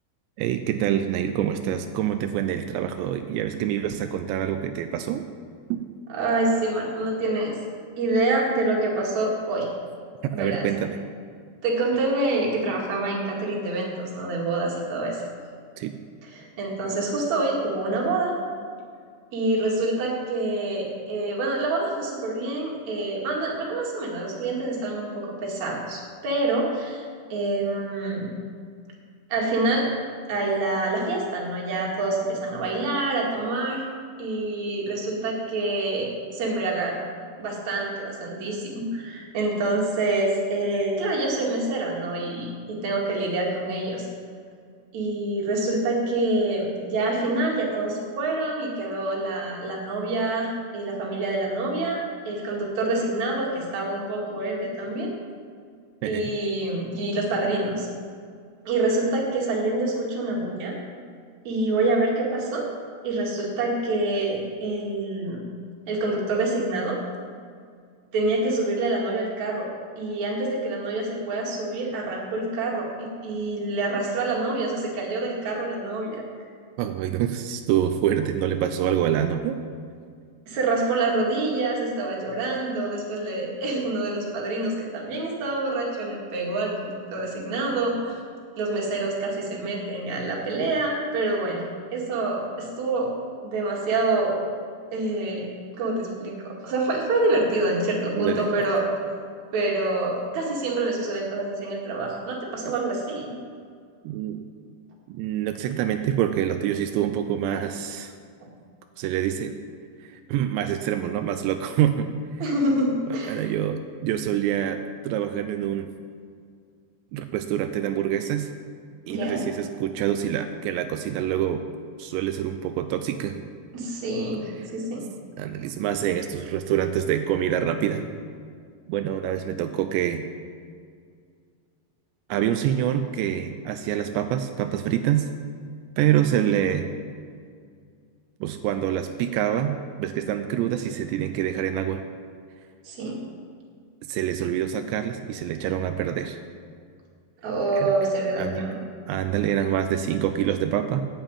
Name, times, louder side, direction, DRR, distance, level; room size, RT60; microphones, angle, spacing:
voice 1, 0.4-5.2 5.7-5.8 10.3-11.0 15.8-15.9 56.0-56.2 76.8-79.6 98.2-98.7 102.6-102.7 104.0-104.4 105.1-108.1 109.0-109.5 110.3-112.1 113.1-114.8 115.0-115.9 117.1-118.5 119.1-121.6 122.0-123.4 125.4-128.0 128.9-130.3 132.3-135.3 136.0-136.9 138.4-142.0 144.1-146.4 147.8-147.9 148.4-148.7 149.1-151.0, right 10 dB, 85° right, 8 dB, 2.8 m, -26 dB
voice 2, 6.1-7.6 8.0-9.7 10.3-10.7 11.6-15.2 16.3-18.3 19.3-27.0 27.3-28.3 29.3-29.9 30.3-33.8 34.2-37.0 37.4-44.1 44.9-55.1 56.0-57.9 58.6-60.8 61.4-62.7 63.0-65.4 65.9-67.0 68.1-69.7 70.0-76.2 80.5-88.2 88.6-91.6 91.9-93.1 93.4-94.4 94.9-95.5 95.8-98.8 99.5-103.3 108.4-108.5 112.4-113.4 119.1-119.4 123.7-125.1 142.8-143.2 147.4-148.8, right 2 dB, 45° right, -2 dB, 3.1 m, -26 dB
9.0 x 9.0 x 8.9 m, 2.2 s
omnidirectional pair, 5.0 m